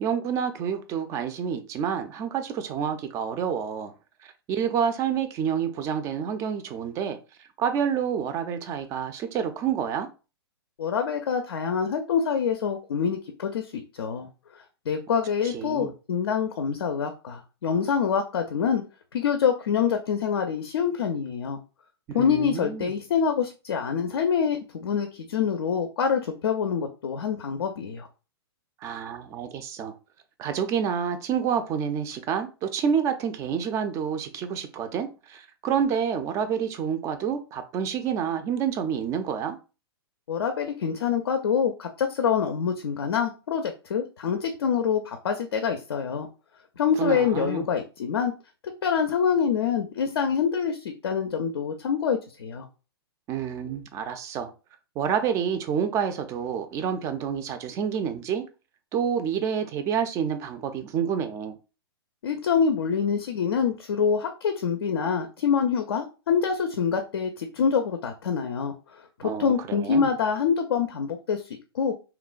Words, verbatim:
연구나 교육도 관심이 있지만 한 가지로 정하기가 어려워. 일과 삶의 균형이 보장되는 환경이 좋은데 과별로 워라밸 차이가 실제로 큰 거야? 워라밸과 다양한 활동 사이에서 고민이 깊어질 수 있죠. 내과계 그치. 일부, 진단검사의학과, 영상의학과 등은 비교적 균형 잡힌 생활이 쉬운 편이에요. 본인이 절대 음, 희생하고 싶지 않은 삶의 부분을 기준으로 과를 좁혀보는 것도 한 방법이에요. 아, 알겠어. 가족이나 친구와 보내는 시간, 또 취미 같은 개인 시간도 지키고 싶거든. 그런데 워라밸이 좋은 과도 바쁜 시기나 힘든 점이 있는 거야? 워라밸이 괜찮은 과도 갑작스러운 업무 증가나 프로젝트, 당직 등으로 바빠질 때가 있어요. 평소엔 그렇구나. 여유가 있지만 특별한 상황에는 일상이 흔들릴 수 있다는 점도 참고해 주세요. 음, 알았어. 워라밸이 좋은 과에서도 이런 변동이 자주 생기는지, 또 미래에 대비할 수 있는 방법이 궁금해. 일정이 몰리는 시기는 주로 학회 준비나 팀원 휴가, 환자 수 증가 때 집중적으로 나타나요. 어, 보통 그래. 분기마다 한두 번 반복될 수 있고,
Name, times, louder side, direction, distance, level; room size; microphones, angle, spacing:
voice 1, 0.0-3.9 4.2-7.2 7.6-10.1 15.4-15.9 22.1-22.9 28.8-29.9 30.4-39.6 47.0-47.7 53.3-54.5 55.0-58.4 58.9-61.6 69.2-70.1, right 7 dB, 20° right, 0.3 m, -28 dB
voice 2, 10.8-14.3 14.9-18.8 19.1-21.6 22.1-28.1 40.3-46.3 46.8-48.3 48.8-52.7 62.2-68.7 69.4-71.4 71.7-71.9, left 7 dB, 70° left, 0.4 m, -26 dB
2.8 x 2.1 x 2.4 m
figure-of-eight pair, 115°, 14 cm